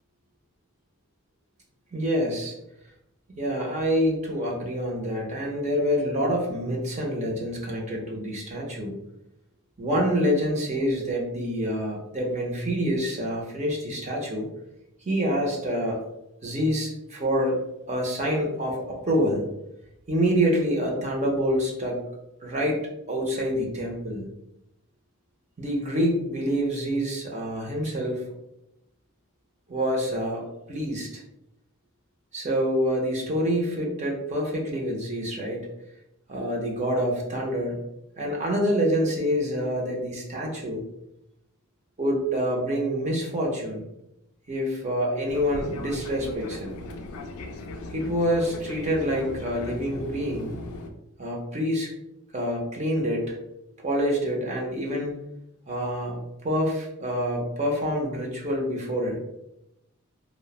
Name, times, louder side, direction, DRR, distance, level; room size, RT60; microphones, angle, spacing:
voice 1, 1.9-2.5 3.3-8.9 9.8-14.5 15.0-16.0 16.4-17.6 17.9-19.4 20.1-22.0 22.4-22.8 23.1-24.3 25.6-28.2 29.7-30.4 30.7-31.2 32.3-35.7 36.3-37.8 38.2-40.8 42.0-43.8 44.5-46.7 47.9-50.5 51.2-51.9 52.3-53.4 53.8-55.1 55.7-59.2, equal, 30° right, -1 dB, 0.5 m, -26 dB
Fixed-wing aircraft airplane, 45.3-50.9, left 2 dB, 80° left, 0.4 m, -38 dB
3.0 x 2.1 x 2.3 m, 0.86 s
head